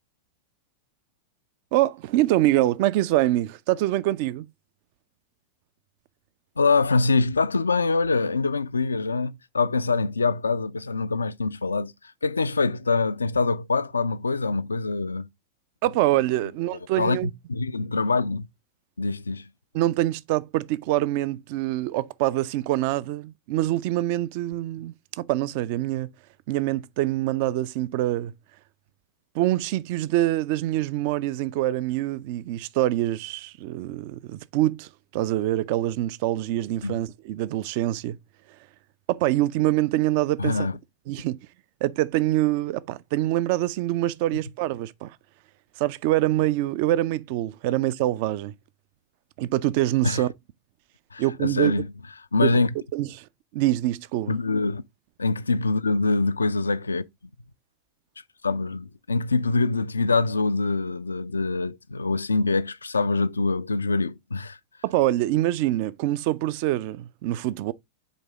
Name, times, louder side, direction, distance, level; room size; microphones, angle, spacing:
voice 1, 1.7-4.5 15.8-17.3 19.7-26.1 26.5-28.3 29.3-38.2 39.1-40.7 41.1-41.4 41.8-45.2 45.8-48.5 49.4-50.3 51.2-51.8 52.4-52.5 52.9-53.2 53.5-54.3 64.8-67.7, right 15 dB, 45° right, 0.4 m, -25 dB
voice 2, 6.6-11.9 12.2-15.3 17.0-18.5 19.0-19.5 36.8-37.0 40.4-40.8 50.0-50.2 51.1-51.9 52.3-52.7 54.3-54.8 55.2-57.0 58.4-64.6, left 3 dB, 75° left, 0.3 m, -24 dB
8.2 x 3.4 x 3.4 m
figure-of-eight pair, 90°, 0 cm